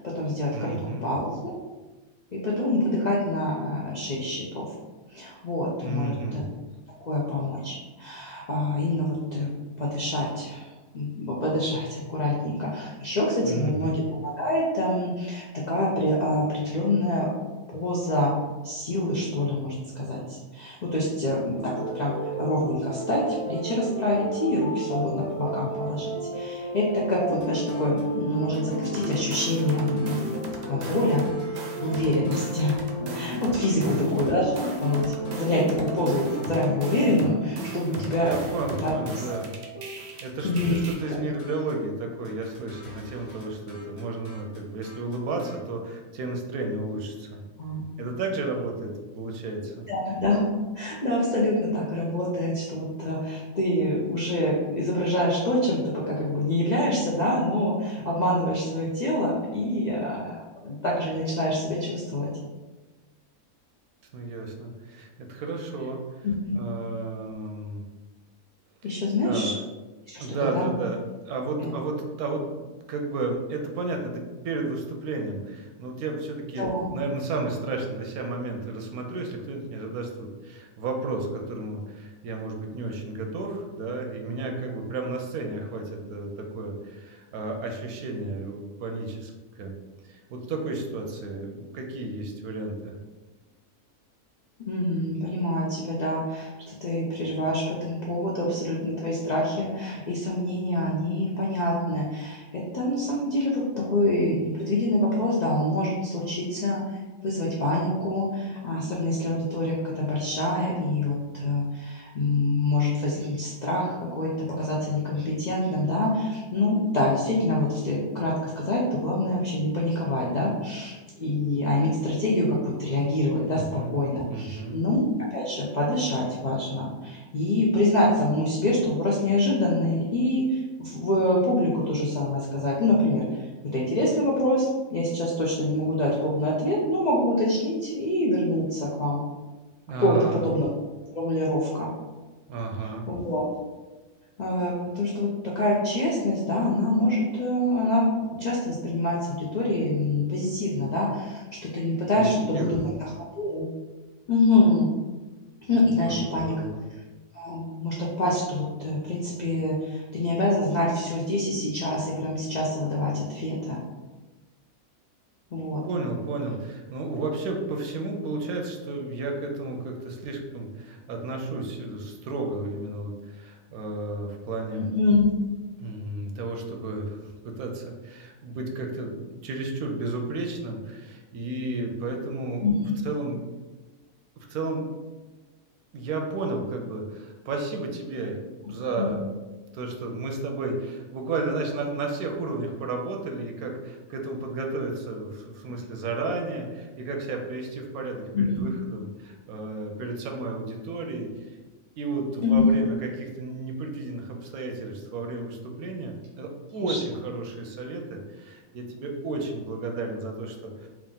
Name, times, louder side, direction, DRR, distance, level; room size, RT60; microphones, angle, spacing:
voice 1, 0.0-0.8 1.0-1.5 2.3-4.7 5.1-6.4 7.0-9.5 9.8-17.3 17.7-18.3 18.6-30.4 30.6-32.8 33.1-35.0 35.4-38.3 38.8-38.9 40.4-40.8 47.6-47.9 49.9-50.5 50.7-62.3 66.2-66.6 68.8-69.5 70.1-70.7 71.6-71.7 76.6-76.9 94.6-123.6 123.9-125.0 125.3-133.4 133.7-139.2 140.0-140.7 141.1-141.9 143.1-143.4 144.4-153.7 154.3-154.9 155.7-156.5 157.3-163.8 165.5-165.8 174.9-175.3 182.6-182.9 189.0-189.1 198.3-198.6 202.4-202.6 206.9-207.0, left 1 dB, 85° left, -5 dB, 0.3 m, -26 dB
voice 2, 0.5-1.1 5.8-6.4 13.4-14.1 33.8-34.3 38.2-39.5 40.2-47.4 48.0-49.8 64.1-66.3 66.5-67.8 69.2-69.5 70.2-71.0 71.3-89.8 90.0-93.0 123.6-124.0 124.3-124.8 139.9-140.4 142.5-143.1 152.2-152.9 155.7-156.8 165.9-174.9 175.8-182.7 183.0-183.4 184.5-184.9 185.9-189.2 189.7-201.3 202.0-210.9, right 3 dB, 80° right, 3 dB, 1.1 m, -32 dB
sound 1, 21.6-39.9, right 1 dB, 30° left, 0.5 m, -33 dB
sound 2, 27.4-28.1 28.5-30.4 30.8-32.7 33.1-37.3 37.7-39.6 40.0-41.9 42.2-45.6, left 1 dB, 50° left, 1.2 m, -48 dB
sound 3, 28.9-31.3 31.6-40.2 40.6-40.9, right 3 dB, 60° right, 0.7 m, -39 dB
3.5 x 2.4 x 3.7 m, 1.2 s
omnidirectional pair, 1.6 m